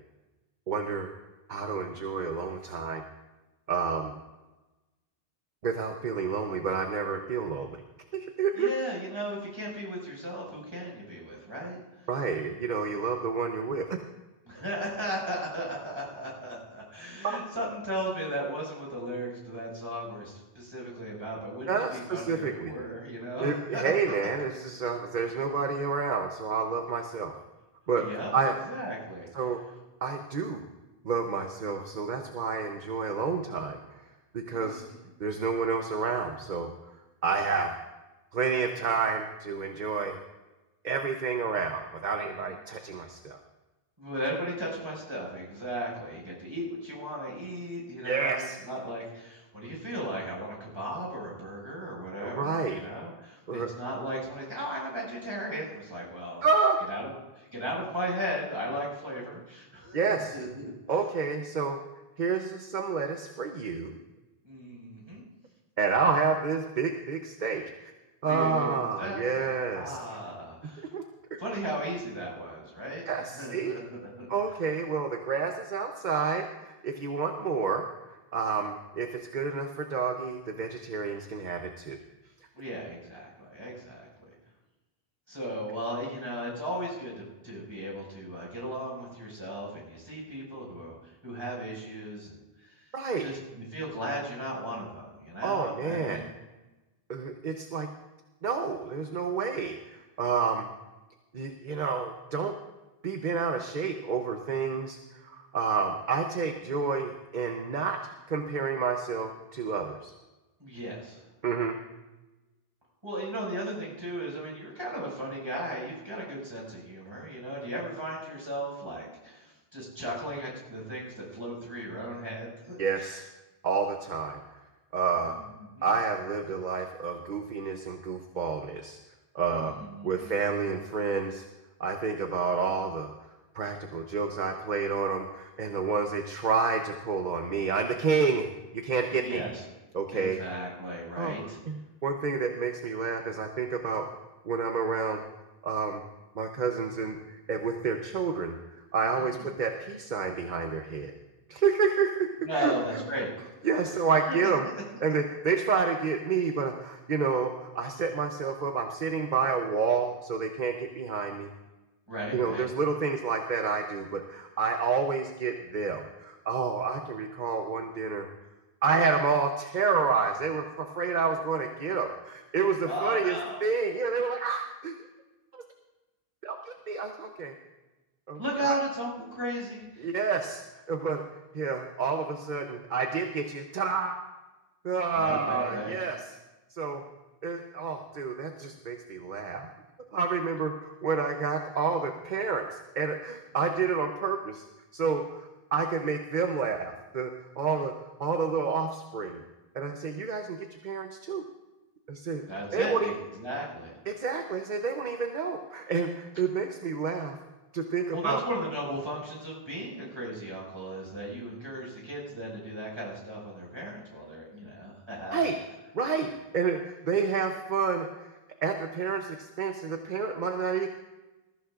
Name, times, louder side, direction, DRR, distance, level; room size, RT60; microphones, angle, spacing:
voice 1, 0.7-1.1 1.5-3.0 3.7-4.1 5.6-7.8 8.1-8.7 12.1-14.0 17.2-17.4 21.7-22.7 23.4-27.3 27.9-28.6 29.3-29.6 30.0-30.6 31.0-33.8 34.3-34.8 35.2-36.7 37.2-37.7 38.3-40.2 40.8-43.4 48.0-48.6 52.2-52.8 53.5-53.7 56.4-56.8 59.9-60.4 60.9-61.8 62.2-64.0 65.8-67.9 68.2-70.0 70.9-71.0 71.3-71.4 73.1-73.7 74.3-77.9 78.3-82.0 92.9-93.3 95.4-96.2 97.1-97.9 98.4-100.7 101.3-102.5 103.0-105.0 105.2-110.1 111.4-111.8 122.8-123.3 123.6-124.4 124.9-125.4 125.8-129.0 129.3-129.8 130.0-131.5 131.8-133.1 133.5-138.5 138.7-139.4 139.9-140.4 141.1-141.4 141.7-141.8 142.0-145.2 145.6-146.0 146.3-148.6 148.9-151.1 151.5-153.0 153.6-154.7 155.0-161.5 162.3-168.3 168.8-174.9 175.5-175.6 176.4-177.5 178.3-178.8 180.0-180.6 180.9-181.2 181.5-184.2 184.8-186.2 186.7-187.1 187.4-189.7 190.0-194.6 194.9-197.9 198.2-199.4 199.7-201.4 202.1-202.4 202.7-203.1 204.1-207.4 207.7-208.4 215.3-215.6 215.9-218.1 218.6-220.9, right 5 dB, 50° right, 5 dB, 1.0 m, -29 dB
voice 2, 8.6-11.8 14.5-24.2 28.0-29.4 34.4-35.0 44.0-56.5 56.9-57.1 57.4-60.7 64.4-65.2 68.2-70.9 71.4-74.4 82.6-84.1 85.3-92.7 93.2-96.2 110.6-111.2 113.0-123.2 125.2-125.9 129.5-130.3 139.1-139.6 140.1-141.6 149.2-149.5 152.4-153.3 154.0-154.4 162.1-162.7 172.8-173.6 178.4-180.1 185.1-186.0 193.5-193.6 202.4-204.0 208.1-215.5, right 1 dB, 25° right, -5 dB, 5.5 m, -36 dB
20.5 x 14.5 x 2.5 m, 1.1 s
omnidirectional pair, 1.0 m